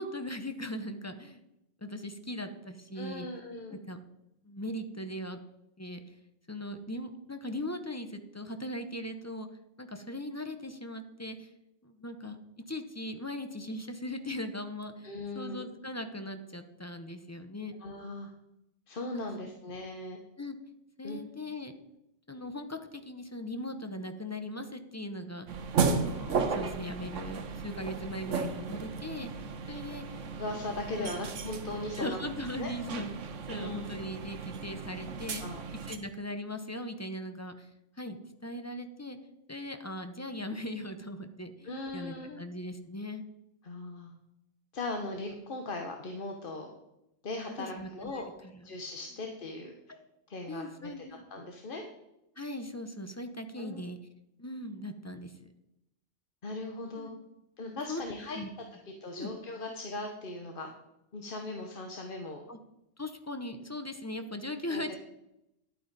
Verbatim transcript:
ートが結構なんか、私好きだったし、うんうん。なんかメリットではあって、そのリモなんかリモートにずっと働いていると、なんかそれに慣れてしまって、なんかいちいち毎日出社するっていうのがあんまう想像つーん。かなくなっちゃったんですよね。ああ、そうなんですね。うん、それうん。で、あの本格的にそのリモートがなくなりますっていうのが、あの、会社辞める数ヶ月前ぐらいに言われて、それで、噂だけではなく、本当にそうなったんですね。にそう、そう、ほんとにね、徹底されて、ああ。いつなくなりますよみたいなのが、はい、伝えられて、それで、ああ、じゃあ辞めようと思ってう辞めたーん。感じですね。ああ。じゃあ、あの、り今回はリモートでそうです、働くのをなくなるから。重視してっていう点うん、がそうです。決め手だったんですね。はい、そうそう、そういった経緯うん。でうん、だったんです。なるほど。うん。でも確そのかに入っ時た時とうん。状況が違うっていうのが、にしゃめもさんしゃめもあ、確かにそうですね、やっぱ状況がちそうです。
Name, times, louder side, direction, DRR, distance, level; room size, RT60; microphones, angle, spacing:
voice 1, 0.0-1.4 1.8-3.3 3.9-4.0 4.4-5.4 5.8-6.0 6.5-9.5 9.8-11.5 11.8-12.4 12.7-17.7 19.1-19.6 20.4-20.6 21.0-21.7 22.3-25.5 25.9-29.3 29.7-30.2 30.9-31.2 32.0-33.1 33.5-35.4 35.9-37.7 38.0-39.2 39.5-43.2 47.6-48.7 49.9-50.0 50.5-51.2 52.4-54.0 54.4-55.5 57.0-57.2 57.9-58.0 58.3-58.5 59.1-59.3 62.5-62.6 63.0-64.9, left 1 dB, 20° left, 8 dB, 0.5 m, -39 dB
voice 2, 2.9-3.8 15.0-15.7 17.8-18.3 18.9-20.2 21.0-21.2 30.4-32.2 32.6-32.7 33.5-33.9 35.4-35.6 41.6-42.4 43.6-44.1 44.7-46.7 47.2-48.3 48.6-50.0 50.3-51.1 51.3-51.8 53.6-53.8 56.4-57.1 57.6-58.4 59.0-60.7 61.1-62.4 64.7-65.0, left 2 dB, 45° left, 3 dB, 1.1 m, -39 dB
sound 1, 25.5-36.0, right 5 dB, 70° right, 1.3 m, -35 dB
11.0 x 8.7 x 4.1 m, 0.87 s
omnidirectional pair, 1.3 m